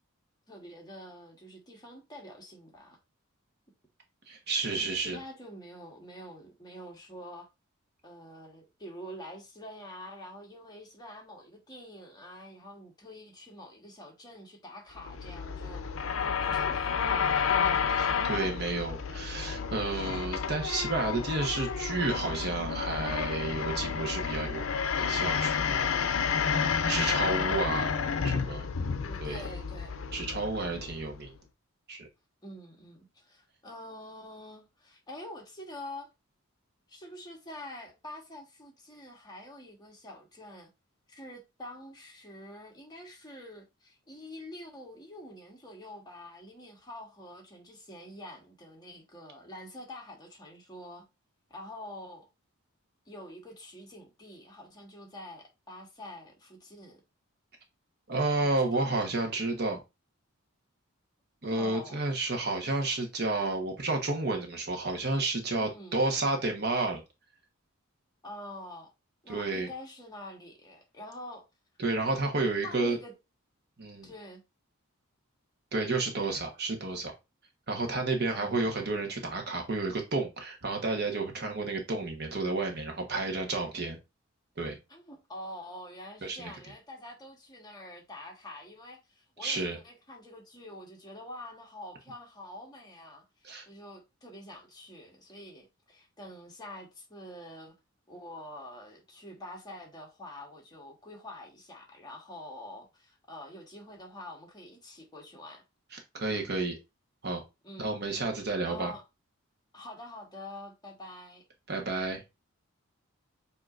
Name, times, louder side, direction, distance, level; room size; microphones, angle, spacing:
voice 1, 0.5-3.0 4.7-7.5 8.0-15.8 16.4-17.7 29.0-30.0 32.4-36.1 36.9-40.7 41.1-51.1 51.5-52.3 53.1-57.0 58.4-59.1 61.6-62.0 65.5-66.0 68.2-68.9 69.2-71.4 72.0-73.1 74.0-74.4 78.3-78.8 83.1-83.6 84.9-97.8 98.1-105.6 107.6-108.0 108.4-109.0 109.7-111.4, left 1 dB, 20° left, 1.1 m, -46 dB
voice 2, 4.3-5.2 17.9-25.9 26.9-27.9 28.2-28.7 29.2-29.4 30.1-31.3 31.9-32.1 58.1-59.8 61.4-67.0 69.3-69.7 71.8-73.0 73.8-74.1 75.7-77.1 77.7-84.0 84.6-84.8 86.2-86.5 89.4-89.8 93.4-93.6 105.9-106.8 107.2-107.4 107.8-108.9 111.7-112.2, right 3 dB, 50° right, 1.1 m, -31 dB
sound 1, 15.0-31.3, left 6 dB, 65° left, 0.5 m, -30 dB
7.6 x 2.8 x 2.5 m
head